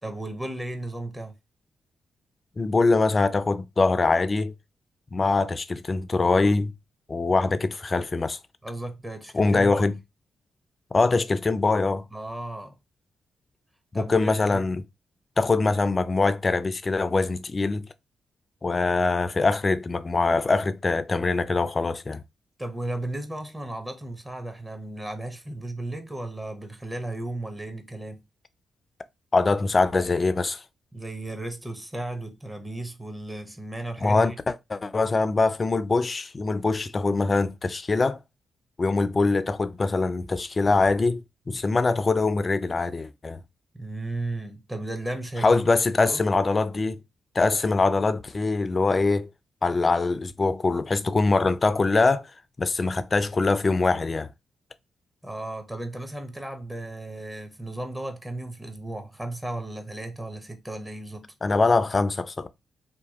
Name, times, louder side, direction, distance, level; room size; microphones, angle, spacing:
voice 1, 0.0-1.3 7.5-7.6 8.6-9.9 12.1-12.8 13.9-14.6 22.6-28.2 30.9-34.4 43.7-45.7 46.0-46.2 55.2-61.3, right 2 dB, 20° right, 0.8 m, -35 dB
voice 2, 2.6-4.5 5.1-6.7 7.1-8.4 9.3-10.0 10.9-12.0 13.9-14.8 15.4-17.9 18.6-22.2 29.3-30.6 34.0-38.2 38.8-43.4 45.4-47.0 47.4-49.3 49.6-52.3 52.6-54.3 61.4-62.5, left 3 dB, 40° left, 0.4 m, -23 dB
2.9 x 2.2 x 2.8 m
supercardioid pair, 45°, 0 cm